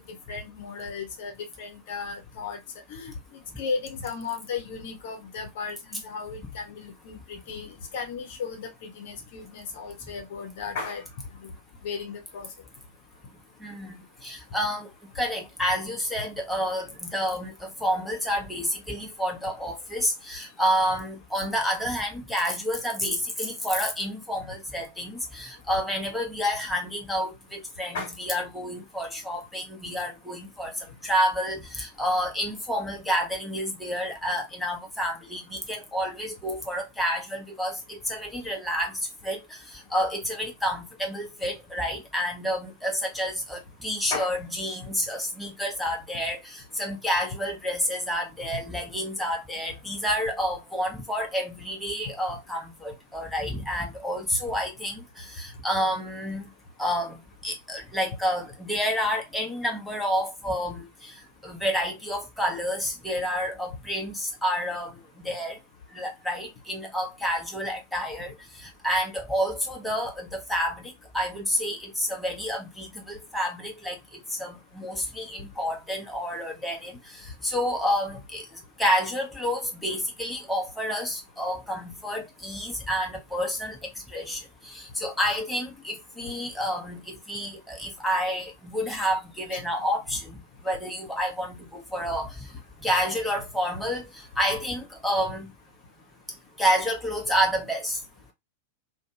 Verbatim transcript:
different models, uh, different uh, thoughts. It's creating some of the unique of the persons, how it can be looking pretty. It can be show the prettiness, cuteness also about that by wearing the process. Hmm. Um, correct. As you said, uh, the um, formals are basically for the office. Um, on the other hand, casuals are basically for our informal settings. Uh, whenever we are hanging out with friends, we are going for shopping, we are going for some travel, uh, informal gathering is there uh, in our family. We can always go for a casual because it's a very relaxed fit, uh, it's a very comfortable fit, right? And um, uh, such as a t-shirt, jeans, uh, sneakers are there, some casual dresses are there, leggings are there. These are uh, worn for everyday uh, comfort, uh, right? And also I think um, um, it- like uh, there are n number of um, variety of colors. There are uh, prints are um, there, li- right, in a casual attire. And also the the fabric, I would say it's a very a breathable fabric, like it's uh, mostly in cotton or uh, denim. So um, i- casual clothes basically offer us uh, comfort, ease, and a personal expression. So I think if we um, if we if I would have given an option whether you I want to go for a casual or formal, I think um, casual clothes are the best.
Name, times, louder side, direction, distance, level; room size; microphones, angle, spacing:
voice 1, 0.3-1.3 1.6-2.6 2.9-3.1 3.6-11.0 11.4-11.5 11.8-12.5 27.9-28.1 44.1-44.4 88.9-89.0 89.5-89.6, left 5 dB, 50° left, 0.7 m, -35 dB
voice 2, 13.6-14.9 15.1-30.7 31.0-56.5 56.8-65.6 65.9-92.5 92.8-95.5 96.6-98.0, equal, 5° left, 0.8 m, -29 dB
2.6 x 2.2 x 2.7 m
figure-of-eight pair, 90°, 0 cm